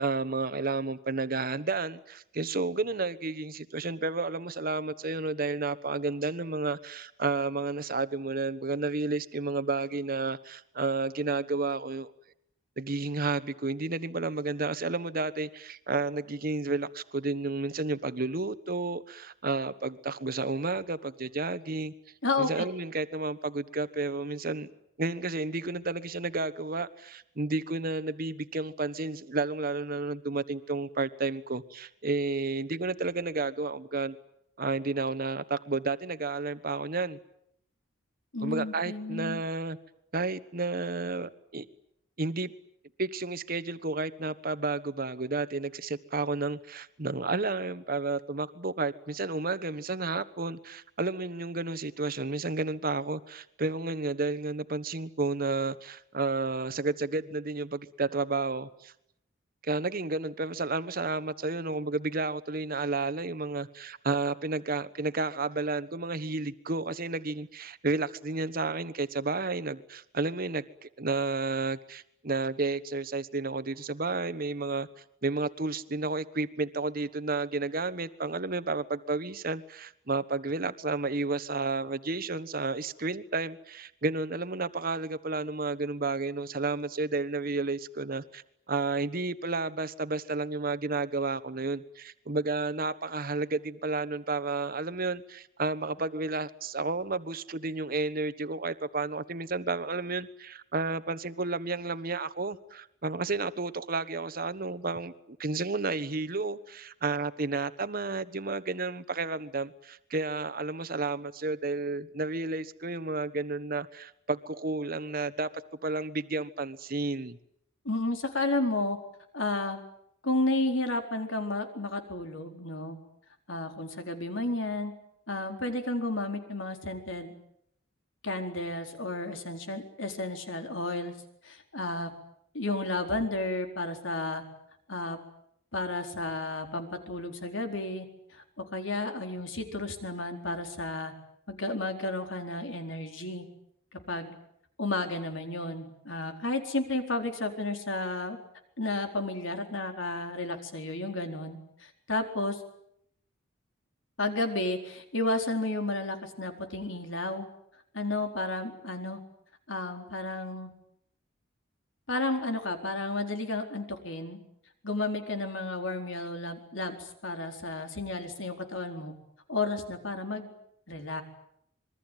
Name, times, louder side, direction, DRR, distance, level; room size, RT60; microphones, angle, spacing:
voice 1, 0.0-12.1 12.8-21.9 22.4-24.7 25.0-34.2 34.6-37.2 38.4-39.8 40.1-41.6 42.2-42.5 43.0-58.9 59.6-74.9 75.2-88.4 88.7-115.5 115.8-117.4, right 3 dB, 50° right, 13 dB, 1.3 m, -31 dB
voice 2, 38.3-39.4 117.8-119.0 119.3-119.8 120.2-123.0 123.5-124.9 125.3-127.3 128.2-131.2 131.4-132.1 132.5-134.4 134.9-135.2 135.7-138.1 138.3-141.1 141.5-143.5 143.9-144.3 144.8-148.4 148.8-152.6 154.2-157.5 157.9-159.2 159.7-160.7 162.1-164.4 164.8-169.1 169.5-170.5 170.9-171.2, left 2 dB, 80° left, 5 dB, 4.3 m, -32 dB
26.5 x 22.5 x 9.2 m, 0.74 s
head